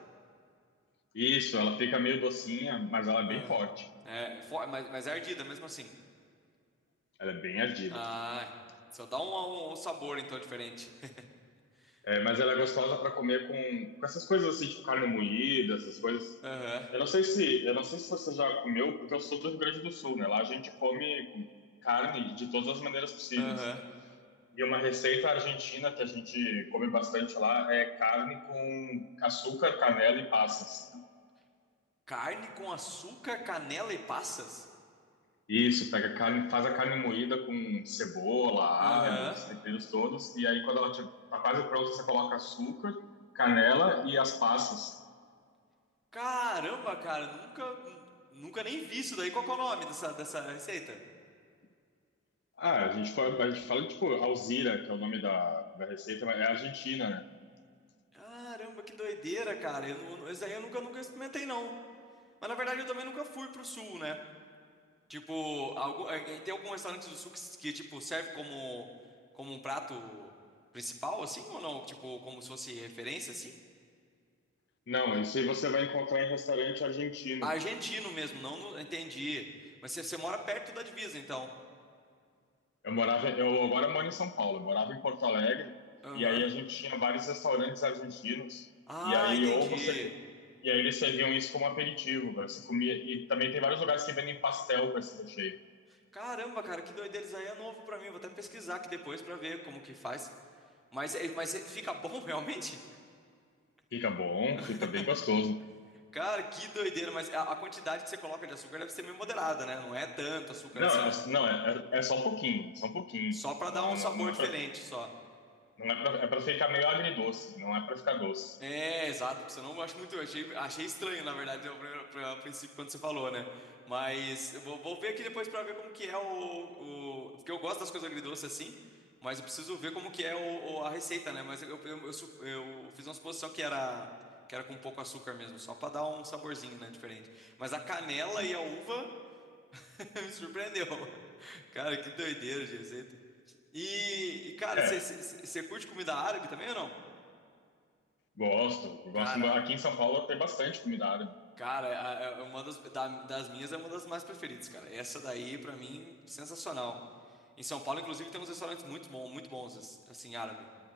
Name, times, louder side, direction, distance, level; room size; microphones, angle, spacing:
voice 1, 1.1-3.9 7.2-8.0 12.0-16.3 16.9-21.5 21.8-23.6 24.5-31.0 35.5-39.3 39.6-43.1 43.3-45.0 52.6-57.2 74.9-77.5 82.8-85.7 86.1-88.7 89.0-90.1 90.6-95.6 103.9-105.7 110.7-113.4 113.7-114.5 115.8-118.6 138.4-138.5 144.7-145.0 148.4-151.3, left 5 dB, 55° left, 0.6 m, -31 dB
voice 2, 4.0-5.9 7.9-8.5 8.9-11.1 16.4-16.9 23.4-23.8 32.1-34.7 38.8-39.4 46.1-48.0 48.3-51.0 58.1-61.7 62.4-64.2 65.1-68.8 69.3-70.3 70.7-73.6 77.4-79.4 79.8-81.5 86.0-86.4 88.9-90.1 96.1-100.3 100.9-102.8 104.5-105.0 106.1-111.2 113.3-115.1 118.6-128.7 129.2-134.1 134.5-139.1 139.7-141.1 141.4-143.0 143.7-145.1 145.4-146.9 149.1-149.6 151.6-157.0 157.6-160.7, equal, ahead, 1.5 m, -39 dB
27.5 x 10.5 x 9.3 m
head